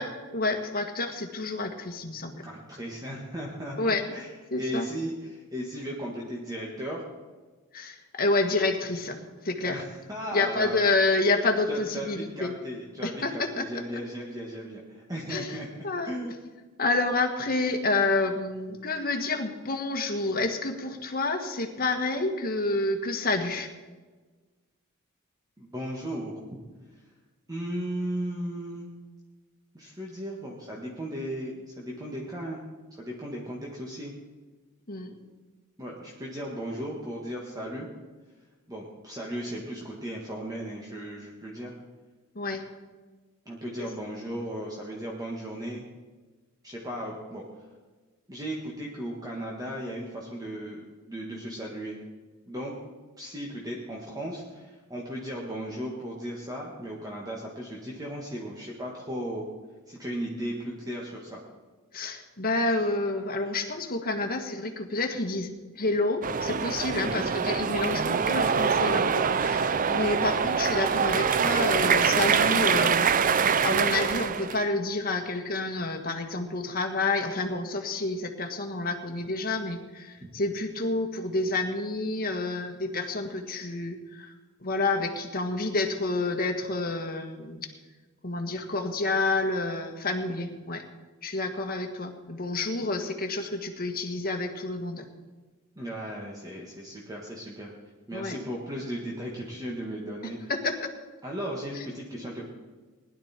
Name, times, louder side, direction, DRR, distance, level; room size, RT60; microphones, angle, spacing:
voice 1, 0.0-2.4 3.8-4.0 4.5-4.9 7.7-9.2 9.4-9.8 10.3-12.5 13.0-13.6 15.3-15.6 15.8-16.1 16.8-23.7 34.9-35.2 42.3-42.6 61.9-65.5 65.7-73.1 73.6-84.3 84.6-87.7 88.2-90.8 91.2-95.1 98.1-98.3 100.5-100.9 101.7-101.8, left 2 dB, 45° left, 4 dB, 1.6 m, -29 dB
voice 2, 2.4-4.3 4.6-7.0 9.6-10.8 11.7-15.7 16.1-16.3 25.6-26.4 27.5-28.9 29.7-32.6 33.0-34.1 35.8-37.9 38.7-41.7 43.5-45.9 46.6-47.7 48.3-52.0 52.5-52.8 53.2-59.5 59.9-61.4 66.9-67.3 80.2-80.3 95.8-97.7 98.1-100.4 101.2-102.4, equal, 15° right, -3 dB, 1.8 m, -36 dB
sound 1, 66.2-74.6, right 6 dB, 40° right, 0.5 m, -24 dB
20.0 x 11.5 x 4.4 m, 1.3 s
head